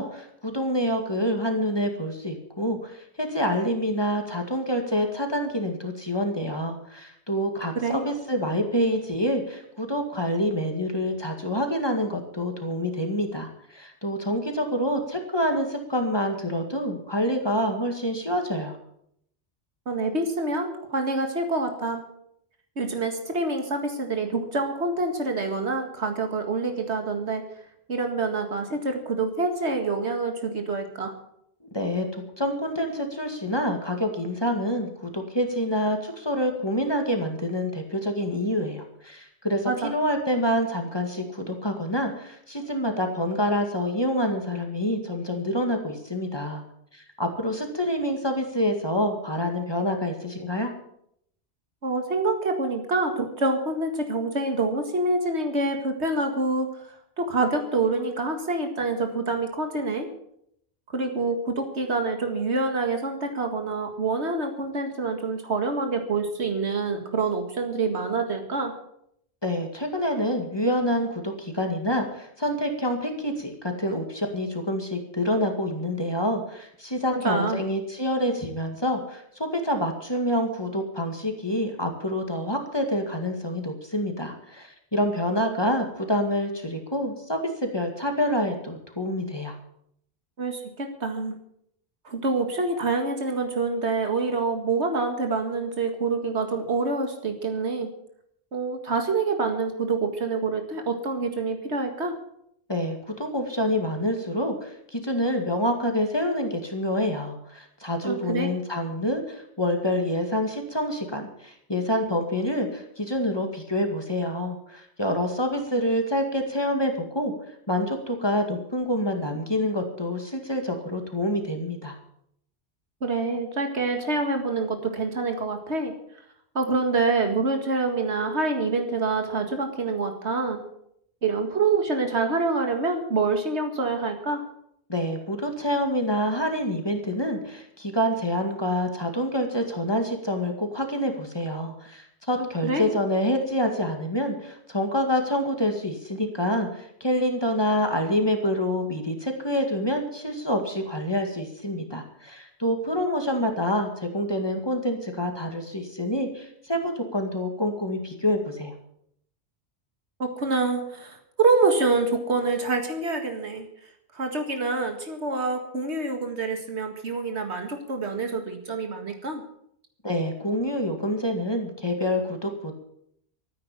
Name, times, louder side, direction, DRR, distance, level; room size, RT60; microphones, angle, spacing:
voice 1, 0.0-18.8 31.6-46.6 46.9-50.7 69.4-89.6 102.7-117.3 117.7-122.0 134.9-158.7 170.0-172.7, equal, 20° left, 4 dB, 2.1 m, -27 dB
voice 2, 19.9-22.0 22.8-27.4 27.9-31.1 39.6-39.9 51.8-60.1 60.9-68.7 77.2-77.6 90.4-91.3 92.0-97.9 98.5-102.2 108.0-108.5 123.0-125.9 126.5-130.6 131.2-134.4 142.6-142.9 160.2-163.7 164.1-169.4, right 3 dB, 80° right, 5 dB, 2.2 m, -26 dB
14.0 x 9.6 x 8.3 m, 0.72 s
omnidirectional pair, 1.1 m